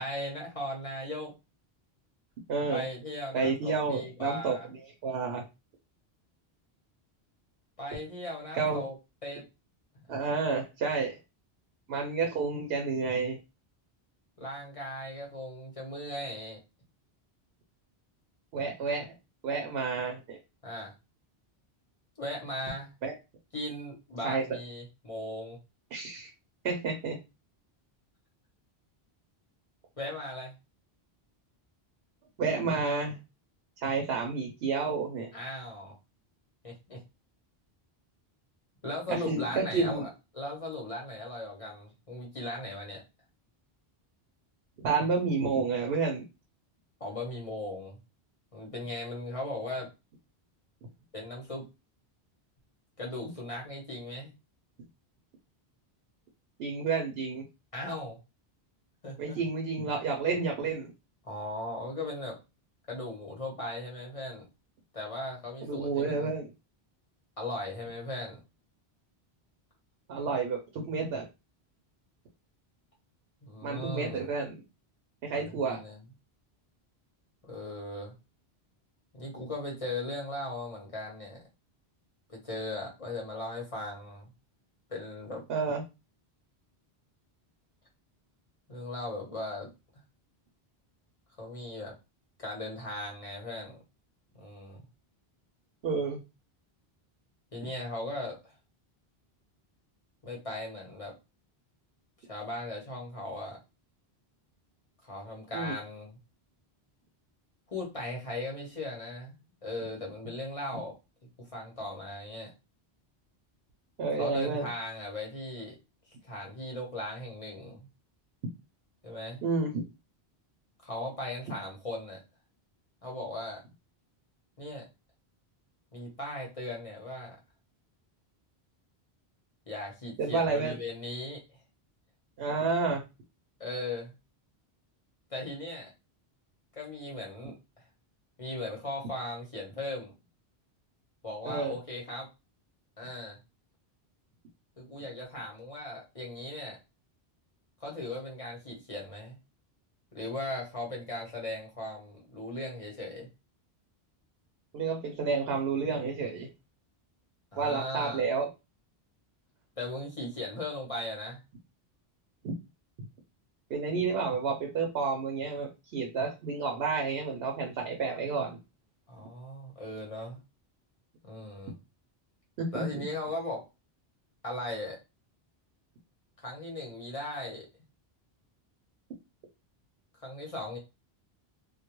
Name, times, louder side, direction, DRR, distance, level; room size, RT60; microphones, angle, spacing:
voice 1, 0.0-1.3 2.7-4.7 7.8-8.9 9.2-9.4 10.1-10.2 14.4-16.6 20.6-20.9 22.2-22.9 23.5-25.6 30.0-30.5 35.3-35.9 36.6-37.0 38.8-40.1 40.3-43.0 47.0-48.0 48.5-49.9 51.1-51.7 53.0-54.3 57.7-58.2 59.0-59.4 61.2-62.4 62.9-64.5 64.9-66.3 67.4-68.4 73.4-74.2 75.3-76.0 77.4-78.1 79.1-81.4 82.3-84.3 84.9-85.4 88.7-89.7 91.4-91.9 92.4-93.8 94.3-94.8 97.5-98.4 100.2-101.1 102.2-103.6 105.0-106.2 107.7-111.0 111.4-112.5 114.2-115.8 116.2-117.9 119.0-119.4 120.8-122.2 123.0-123.6 124.6-124.9 125.9-127.4 129.7-131.4 133.6-134.1 135.3-135.9 136.7-137.5 138.4-140.1 141.2-142.3 143.0-143.4 144.8-146.8 147.8-149.4 150.1-153.3 157.5-158.2 159.8-161.4 169.1-170.4 171.2-171.7 172.7-173.6 174.4-175.0 176.4-177.7 180.2-180.8, left 1 dB, 35° left, -1 dB, 0.8 m, -38 dB
voice 2, 2.5-2.8 3.3-4.6 5.0-5.4 8.5-8.8 10.1-11.2 11.9-13.4 18.5-19.1 19.4-20.4 23.0-23.1 24.2-24.5 25.9-26.3 26.6-27.2 32.4-33.2 33.8-35.3 39.1-40.1 44.8-46.2 56.6-57.4 59.2-60.9 65.6-66.5 70.1-71.3 73.6-74.6 75.2-75.8 85.5-85.8 95.8-96.2 105.5-105.8 114.0-114.7 119.4-119.8 130.2-130.8 132.4-133.0 141.5-141.7 154.7-156.5 157.6-158.5 162.4-162.5 163.7-168.6 172.6-173.0, right 4 dB, 75° right, 2 dB, 0.8 m, -30 dB
2.3 x 2.2 x 2.9 m, 0.26 s
omnidirectional pair, 1.1 m